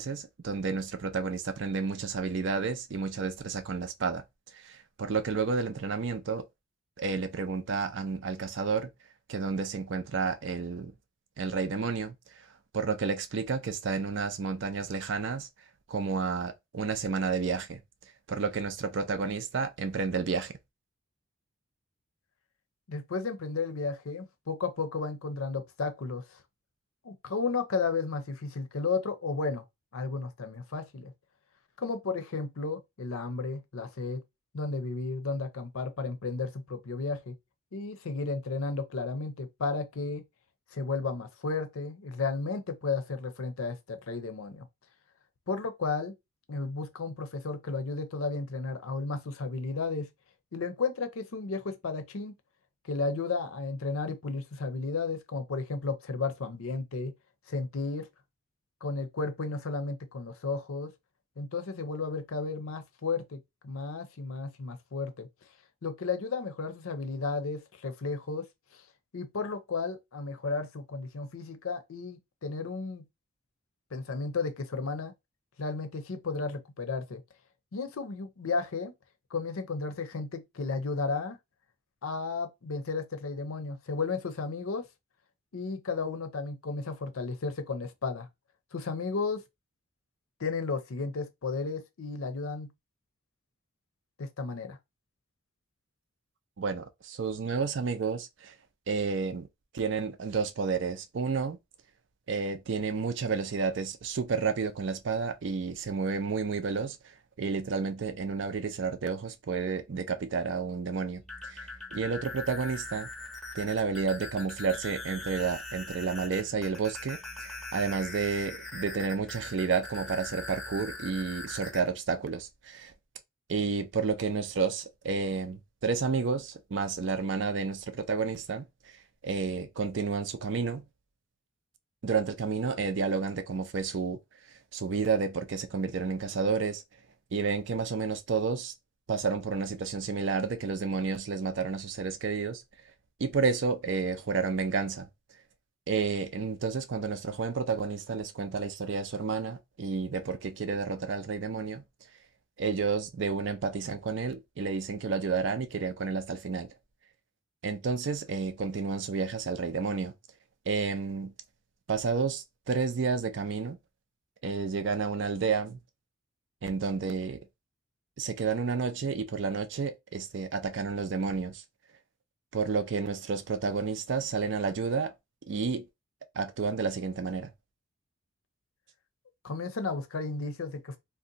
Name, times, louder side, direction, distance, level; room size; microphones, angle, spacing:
voice 1, 0.0-4.2 4.5-6.5 7.0-8.9 9.3-10.9 11.4-12.1 12.7-15.5 15.9-17.8 18.3-20.5 96.6-98.5 98.9-99.5 99.7-101.6 102.3-107.0 107.4-111.2 111.5-113.1 113.5-122.9 123.5-128.7 129.2-130.8 132.0-134.2 134.7-136.8 137.3-138.7 139.1-142.6 143.2-145.1 145.9-151.8 152.6-156.7 157.6-160.1 160.7-161.3 161.9-163.8 164.4-165.8 166.6-167.4 168.2-171.6 172.5-175.1 175.5-175.8 176.4-177.5, right 5 dB, 60° right, 0.4 m, -31 dB
voice 2, 22.9-26.4 27.0-29.6 29.9-31.1 31.8-34.2 34.5-37.3 37.7-40.2 40.7-44.7 45.5-46.1 46.5-50.1 50.5-52.3 52.8-57.1 57.5-58.1 58.8-60.9 61.4-65.3 65.8-68.5 68.7-68.8 69.1-73.1 73.9-75.1 75.6-77.2 77.7-78.9 79.3-81.4 82.0-84.9 85.5-88.3 88.7-89.4 90.4-92.7 94.2-94.8 179.4-181.0, left 4 dB, 85° left, 0.6 m, -33 dB
sound 1, 111.1-121.8, left 2 dB, ahead, 0.8 m, -41 dB
2.6 x 2.1 x 3.8 m
head